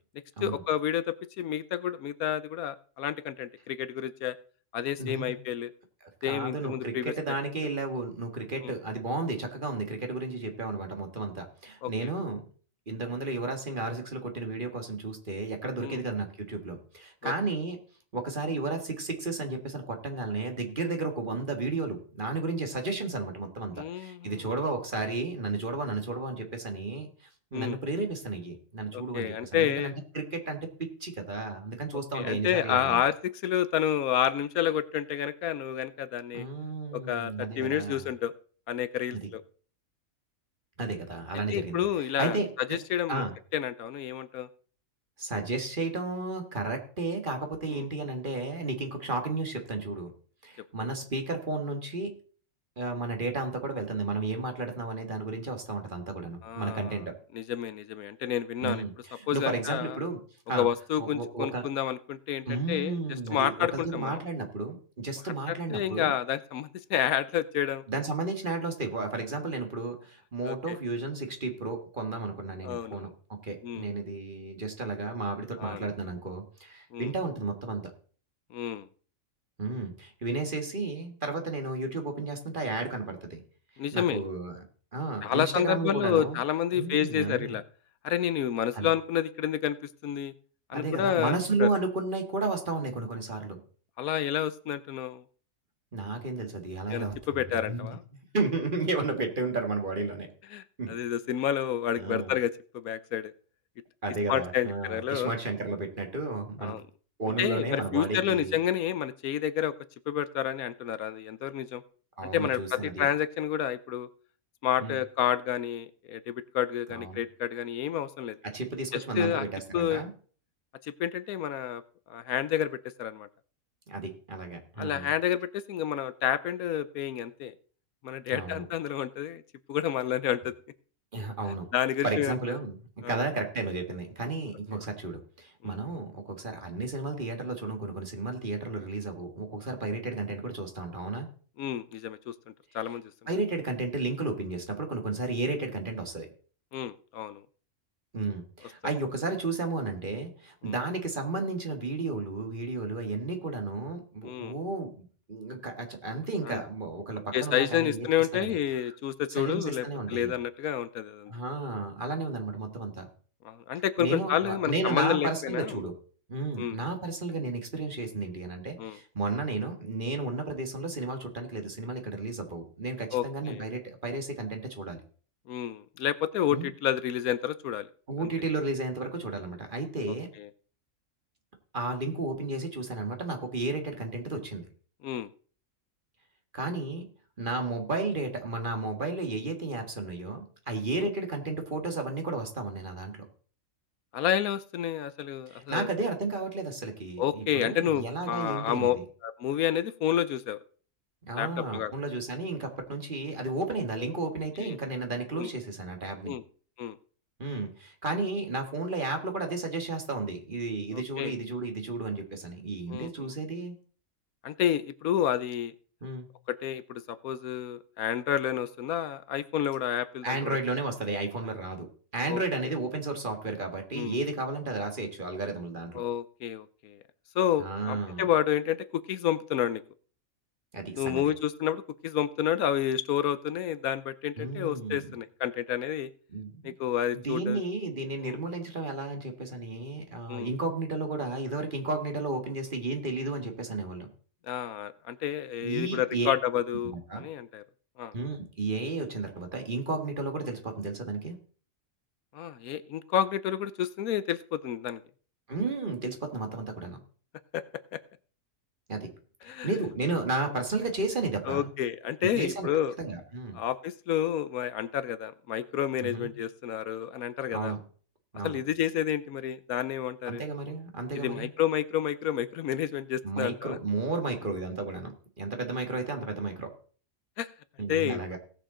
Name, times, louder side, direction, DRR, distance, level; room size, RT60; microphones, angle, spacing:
voice 1, 0.4-4.4 4.7-5.7 6.2-7.1 8.6-8.7 11.8-12.1 15.8-16.0 17.2-17.3 23.8-24.4 27.5-27.8 28.9-29.9 32.1-36.5 36.9-38.3 38.7-39.4 41.5-43.2 43.5-44.5 47.7-47.8 56.4-56.9 57.3-58.8 59.3-60.0 60.6-63.0 63.3-64.2 65.5-67.8 70.5-70.8 72.6-73.1 73.6-73.9 75.6-75.8 76.9-77.1 78.5-78.9 83.8-84.2 85.2-87.6 88.0-89.8 90.0-90.3 90.7-91.7 94.0-95.2 96.9-98.0 100.5-103.3 104.3-105.3 106.6-106.8 107.4-109.7 110.1-111.8 112.3-114.1 114.6-118.4 118.9-119.4 119.7-120.0 121.0-121.8 122.1-123.3 124.8-127.5 128.0-129.4 129.7-130.5 131.7-132.4 133.0-133.2 135.6-135.7 141.6-143.1 146.7-147.4 150.6-150.7 154.2-154.5 156.5-156.6 157.3-161.3 163.4-165.8 166.6-166.8 168.8-169.0 173.1-173.6 175.5-177.9 178.2-178.3 180.4-180.5 185.0-185.3 194.1-195.9 197.2-199.0 199.2-200.6 201.4-201.9 204.0-204.1 204.6-204.8 205.3-205.5 206.2-206.4 206.8-207.0 211.2-211.3 212.9-213.3 214.4-215.7 216.5-220.6 222.3-222.4 223.9-224.1 225.9-227.0 227.3-229.8 231.0-236.1 236.6-237.6 238.2-238.4 240.3-240.5 244.5-247.6 248.0-248.1 252.3-255.0 257.5-257.6 257.9-258.0 259.5-259.7 261.5-262.9 263.5-267.7 268.4-270.4 271.1-273.8 277.4-277.5 277.9-278.4, left 10 dB, 85° left, 15 dB, 1.1 m, -30 dB
voice 2, 5.0-5.3 6.0-12.5 12.9-17.8 18.1-33.0 36.3-38.1 39.1-39.3 40.8-41.8 42.2-42.8 43.1-43.3 45.2-50.1 50.4-52.1 52.8-57.2 58.6-60.2 60.5-60.7 61.0-61.7 62.5-66.1 67.9-77.9 79.6-83.4 83.9-84.7 84.9-86.4 86.7-87.6 88.7-88.9 90.7-93.6 95.9-100.3 100.8-101.0 102.0-102.4 104.0-106.8 107.2-108.6 112.2-113.1 114.8-115.0 116.9-117.2 118.4-120.1 123.9-125.1 128.3-128.7 131.1-131.7 132.0-141.3 143.3-146.3 148.1-158.1 158.3-158.6 159.3-160.4 161.3-163.1 164.0-165.9 166.3-175.0 176.5-176.7 178.1-180.3 181.7-184.6 186.5-187.1 187.4-193.3 195.5-198.9 201.2-206.4 207.4-213.7 216.0-216.3 220.2-226.0 227.6-228.3 230.7-231.2 234.4-235.1 236.3-236.7 237.1-244.1 245.6-246.3 246.8-247.2 248.1-251.4 255.5-257.0 258.9-259.1 259.4-261.7 262.3-262.7 263.0-263.6 266.0-266.3 267.5-267.8 268.3-268.6 270.3-271.5 273.2-276.7 277.8-278.4, right 3 dB, 35° right, 5 dB, 1.7 m, -33 dB
18.0 x 6.7 x 3.8 m, 0.42 s
omnidirectional pair, 1.5 m